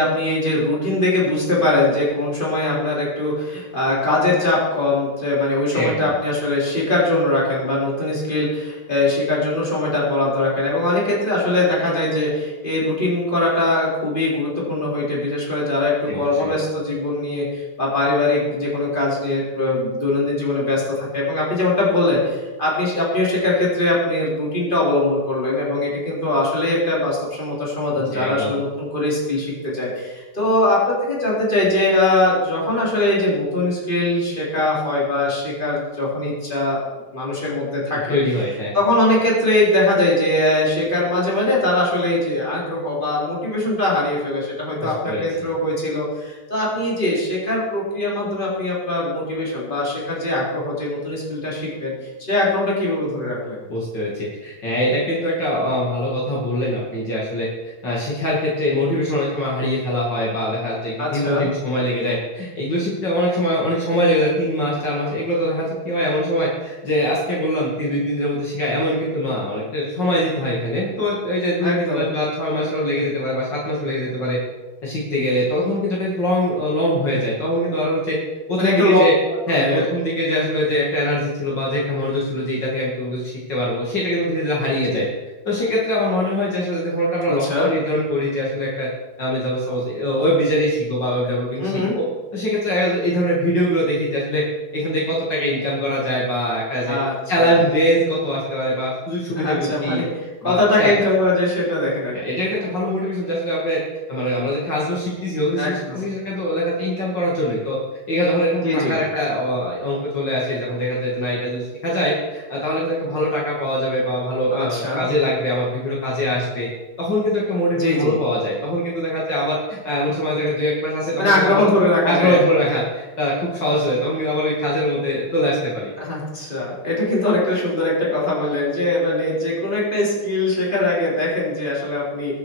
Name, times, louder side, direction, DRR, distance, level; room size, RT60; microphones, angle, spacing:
voice 1, 0.0-36.8 37.1-38.2 38.7-51.9 52.2-53.6 61.0-61.5 71.6-72.1 78.6-79.0 79.3-79.8 84.8-85.0 87.3-87.7 91.6-92.0 96.9-97.6 99.3-100.1 100.4-102.4 105.6-106.0 108.6-109.0 114.5-115.0 117.7-118.2 121.2-122.4 126.0-132.4, left 2 dB, 25° left, -5 dB, 4.3 m, -21 dB
voice 2, 5.7-6.1 16.1-16.5 28.1-28.6 38.1-38.7 44.8-45.2 53.7-57.5 57.8-74.4 74.8-78.2 78.5-79.1 79.5-85.0 85.4-88.9 89.2-92.0 92.3-94.4 94.7-97.0 97.3-100.0 100.4-101.0 102.1-103.8 104.1-107.8 108.1-116.7 117.0-121.7 122.0-125.9, equal, 60° left, -5 dB, 3.2 m, -22 dB
21.5 x 7.9 x 4.8 m, 1.2 s
omnidirectional pair, 2.2 m